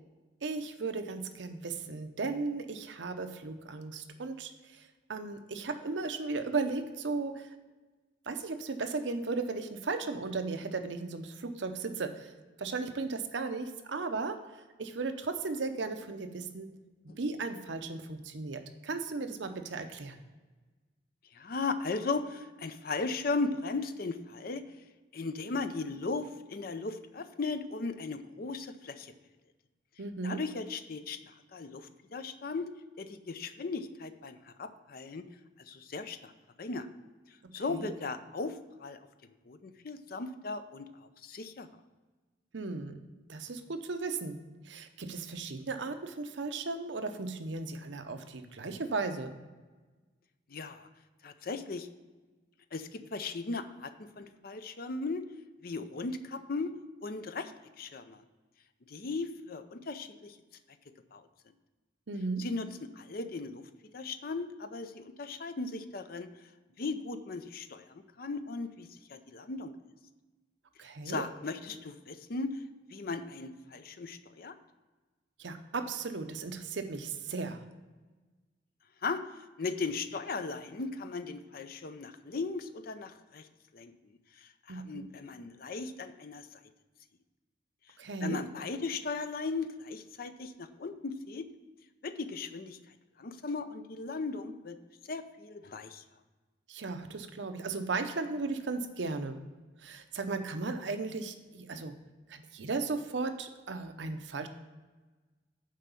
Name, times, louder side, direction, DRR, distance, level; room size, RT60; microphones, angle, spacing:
voice 1, 0.4-4.8 5.1-7.5 8.3-12.3 12.6-14.4 14.8-16.7 17.2-20.2 30.0-30.4 37.7-37.9 42.5-43.0 43.3-44.4 44.7-49.3 62.1-62.4 70.8-71.2 75.4-77.6 84.7-85.0 88.0-88.4 96.7-99.4 99.8-101.9 102.3-104.5, right 3 dB, 75° right, 8 dB, 0.7 m, -36 dB
voice 2, 21.3-24.6 25.1-29.1 30.2-32.7 33.0-35.3 35.7-36.3 36.6-36.9 37.5-39.0 39.5-41.7 50.5-50.9 51.2-51.9 52.7-55.3 55.6-56.7 57.0-57.5 57.8-58.2 58.9-60.4 61.1-61.3 62.4-62.7 63.0-66.3 66.8-69.8 71.0-72.6 72.9-74.6 79.0-79.2 79.6-83.5 83.7-83.9 84.4-86.6 88.2-91.5 92.0-92.8 93.2-94.8 95.1-96.0, left 3 dB, 50° left, 9 dB, 0.6 m, -37 dB
7.6 x 4.9 x 6.8 m, 1.3 s
head